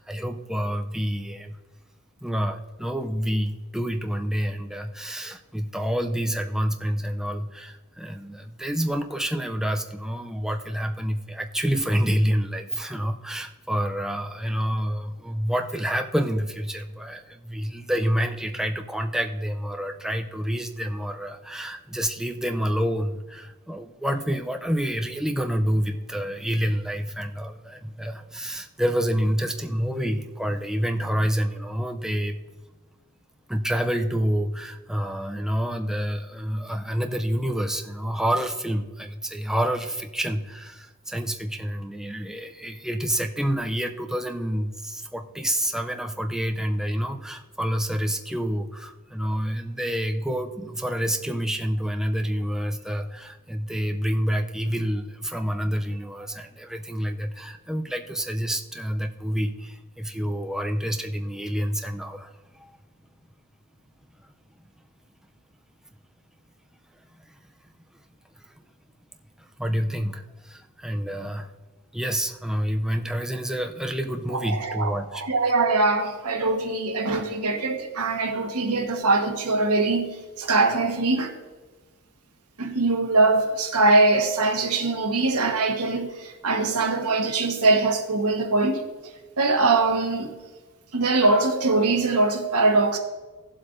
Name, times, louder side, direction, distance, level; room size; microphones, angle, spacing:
voice 1, 0.0-1.6 2.2-32.4 33.5-62.8 64.2-64.3 67.2-67.3 68.5-68.6 69.4-71.5 71.9-75.2, equal, ahead, 0.4 m, -28 dB
voice 2, 74.3-80.1 80.4-81.3 82.6-88.8 89.4-90.3 90.9-93.0, right 3 dB, 90° right, 1.3 m, -22 dB
16.5 x 7.7 x 2.6 m
head